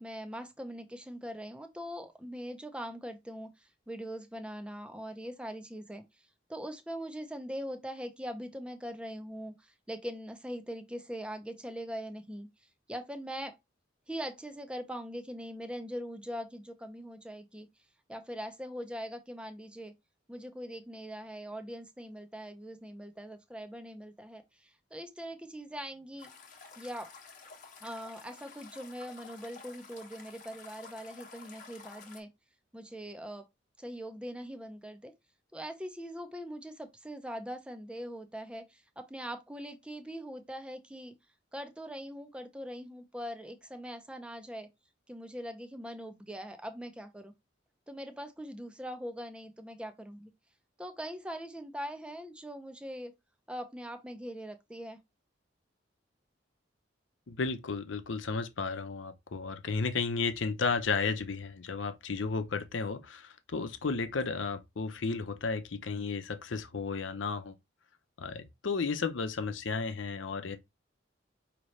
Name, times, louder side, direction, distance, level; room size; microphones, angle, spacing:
voice 1, 0.0-6.0 6.5-12.5 12.9-13.5 14.1-17.7 18.1-19.9 20.3-26.3 26.8-27.1 27.8-32.3 32.7-33.4 33.8-35.1 35.5-41.1 41.5-44.7 45.1-47.3 47.9-50.3 50.8-53.1 53.5-55.0, equal, 5° right, 0.5 m, -42 dB
sound 1, 26.2-32.2, left 5 dB, 40° left, 1.0 m, -51 dB
voice 2, 57.3-67.5 68.2-70.6, left 4 dB, 85° left, 0.6 m, -33 dB
5.3 x 2.9 x 3.1 m
head